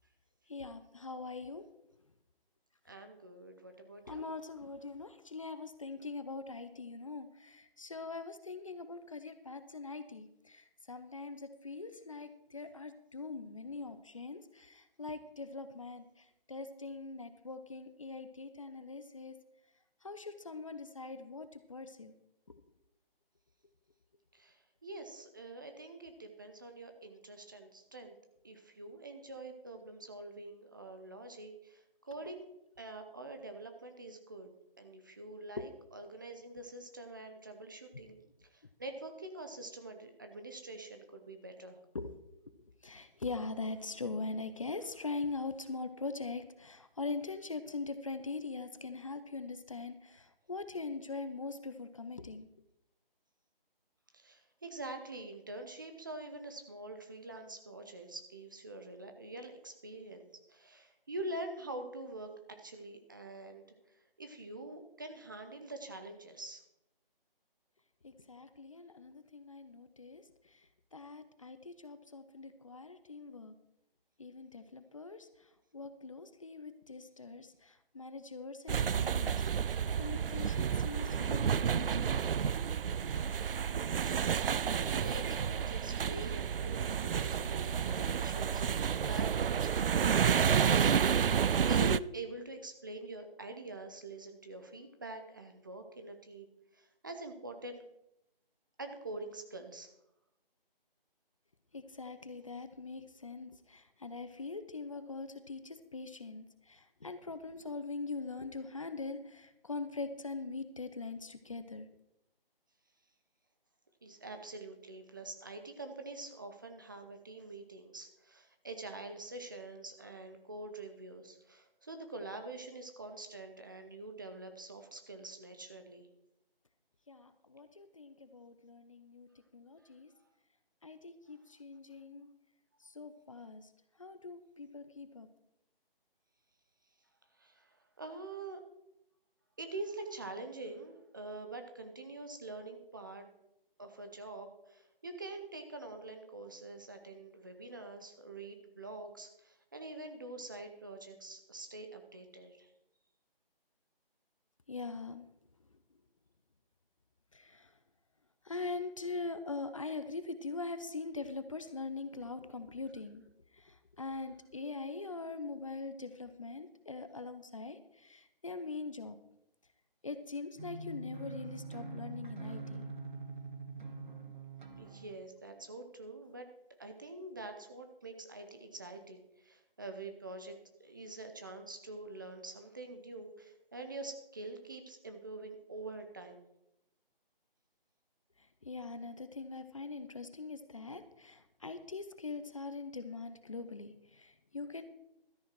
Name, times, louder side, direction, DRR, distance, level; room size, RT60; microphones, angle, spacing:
voice 1, 0.5-1.7 4.0-19.4 20.0-22.1 35.6-35.7 41.9-42.1 42.8-52.5 68.0-73.5 74.2-75.3 75.7-79.4 80.0-82.2 101.7-111.9 127.1-129.3 129.5-130.1 130.8-132.3 132.8-133.7 134.0-135.3 154.7-155.3 157.3-157.7 158.4-163.2 163.5-169.2 170.0-172.9 188.6-194.8, left 3 dB, 35° left, 10 dB, 0.7 m, -42 dB
voice 2, 2.8-4.3 24.3-28.1 28.4-32.5 32.8-34.5 34.8-38.2 38.5-41.8 54.1-63.6 64.2-66.6 83.9-96.5 96.7-97.8 98.8-99.9 114.0-126.1 137.4-138.6 139.6-143.2 143.8-152.7 174.8-176.5 176.8-186.4, right 2 dB, 20° right, 6 dB, 0.8 m, -45 dB
sound 1, 78.7-92.0, right 7 dB, 70° right, 0.4 m, -30 dB
sound 2, 170.6-175.1, right 2 dB, 55° right, 1.7 m, -44 dB
13.0 x 10.0 x 4.7 m, 0.82 s
figure-of-eight pair, 165°, 29 cm